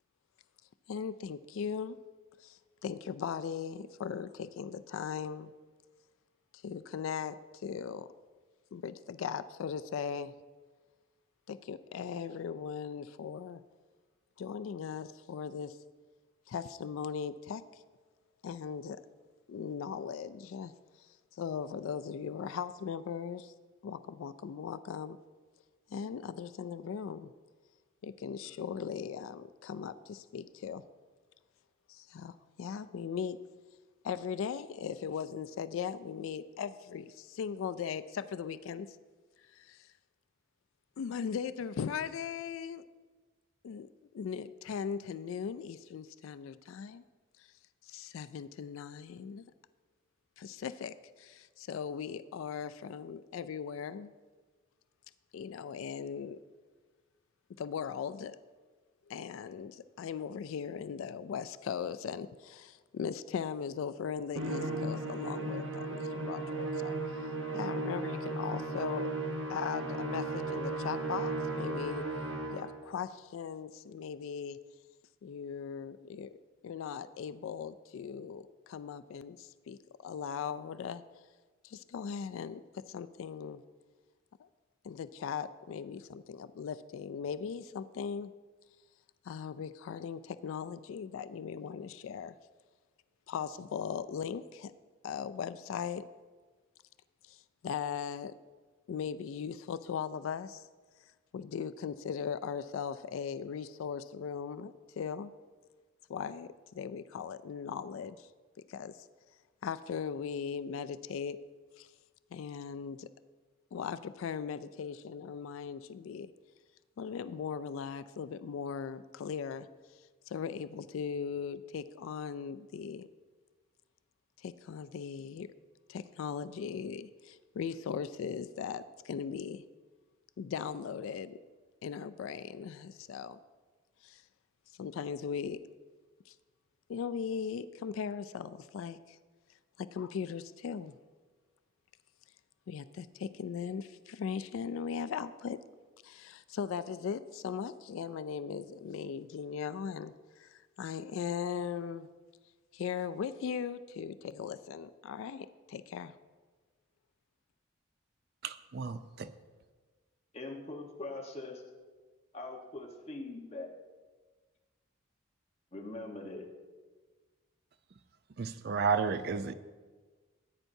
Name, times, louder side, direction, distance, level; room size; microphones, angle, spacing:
voice 1, 0.9-2.0 2.4-5.5 6.5-8.1 8.7-10.3 11.5-13.6 14.4-15.8 16.5-17.8 18.4-19.0 19.5-20.7 21.0-23.5 23.8-25.2 25.9-27.3 28.0-30.8 31.9-33.4 34.0-39.0 39.5-39.9 41.0-42.8 43.6-43.9 44.1-47.0 47.4-47.5 47.8-49.5 50.4-54.1 55.3-56.4 57.6-58.4 59.1-66.9 67.5-69.1 69.5-72.0 72.5-74.6 75.2-76.3 76.6-81.0 81.6-83.6 84.8-88.3 89.2-92.3 93.3-94.7 95.0-96.0 97.2-98.3 98.9-100.7 101.3-105.3 106.1-108.3 108.7-109.0 109.6-111.4 111.8-111.9 112.3-113.1 113.7-116.3 117.0-119.7 119.9-123.1 124.4-125.5 125.9-129.6 130.4-131.4 131.8-133.4 134.0-134.2 134.8-135.6 136.3-136.4 136.9-139.2 139.8-140.9 142.7-145.6 146.0-152.1 152.7-156.1, left 7 dB, 75° left, 0.3 m, -39 dB
Musical instrument, 64.4-72.8, right 2 dB, 75° right, 1.1 m, -35 dB
voice 2, 158.4-159.3 168.4-169.5, right 5 dB, 50° right, 0.4 m, -32 dB
voice 3, 160.3-161.6 162.3-163.7 165.7-166.5, left 2 dB, 30° left, 1.1 m, -42 dB
15.0 x 8.9 x 2.7 m
head